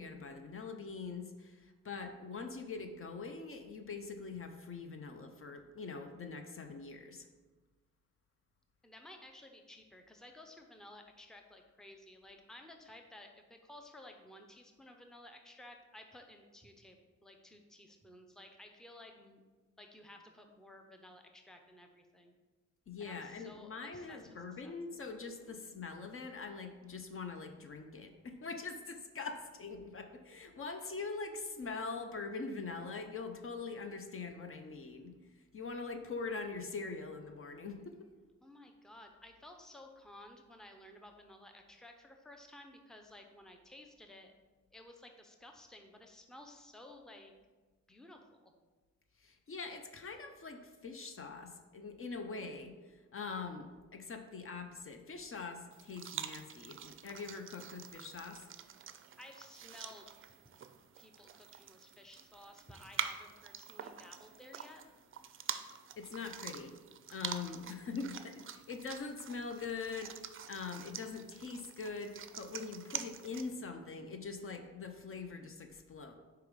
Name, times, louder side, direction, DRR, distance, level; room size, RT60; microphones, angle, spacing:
voice 1, 0.0-7.3 22.9-35.1 35.5-38.1 49.2-58.5 66.0-66.8 67.1-76.1, left 4 dB, 45° left, 6 dB, 0.6 m, -43 dB
voice 2, 8.8-19.4 19.8-22.3 23.0-24.8 25.4-25.6 38.4-44.3 44.7-47.3 47.9-48.5 59.2-60.3 61.0-64.8, left 1 dB, ahead, 4 dB, 0.6 m, -55 dB
sound 1, 55.7-73.5, right 8 dB, 45° right, 0.4 m, -46 dB
4.7 x 4.7 x 5.1 m, 1.3 s
cardioid pair, 100°, 30 cm